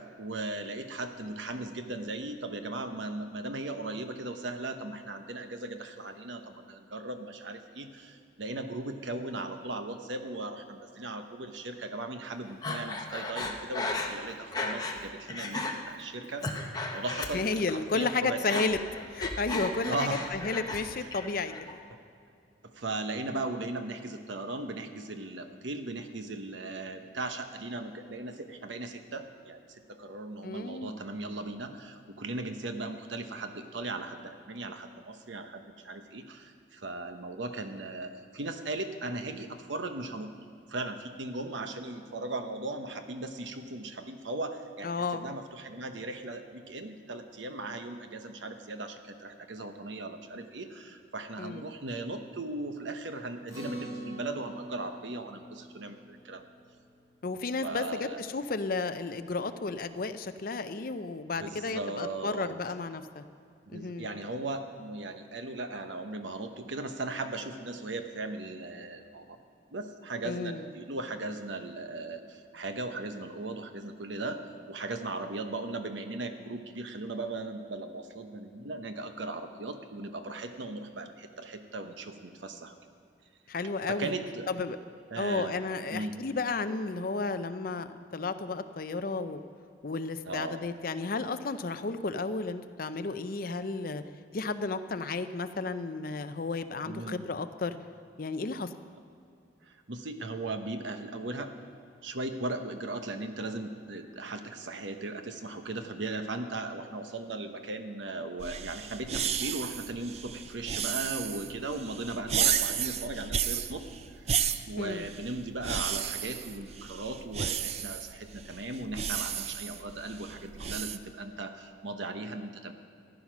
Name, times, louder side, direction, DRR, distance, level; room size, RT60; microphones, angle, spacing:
voice 1, 0.2-16.5 16.9-18.7 19.8-20.4 21.0-21.1 22.6-40.3 40.7-56.4 57.6-58.2 61.3-62.5 63.7-69.4 69.7-74.4 74.7-82.7 83.9-84.5 85.1-85.6 85.9-86.2 90.3-90.7 96.8-97.2 99.7-101.5 102.0-113.8 114.1-122.7, right 2 dB, 80° right, 7 dB, 1.0 m, -38 dB
Breathing, 12.6-15.0 15.3-15.7 16.2-17.7 18.0-20.8 21.1-21.7, left 2 dB, 20° left, 0.9 m, -35 dB
voice 2, 17.3-18.8 19.1-21.5 30.4-31.0 44.8-45.2 51.4-51.7 57.2-63.2 63.7-64.1 70.2-70.7 83.5-84.1 84.5-84.8 85.2-89.4 89.8-94.0 94.3-97.8 98.2-98.7 114.8-115.1, left 3 dB, 50° left, 10 dB, 0.5 m, -33 dB
Acoustic guitar, 53.5-58.2, right 1 dB, 20° right, 3.8 m, -45 dB
sound 1, 108.4-121.0, right 9 dB, 35° right, 0.4 m, -33 dB
14.5 x 9.7 x 6.1 m, 2.4 s
head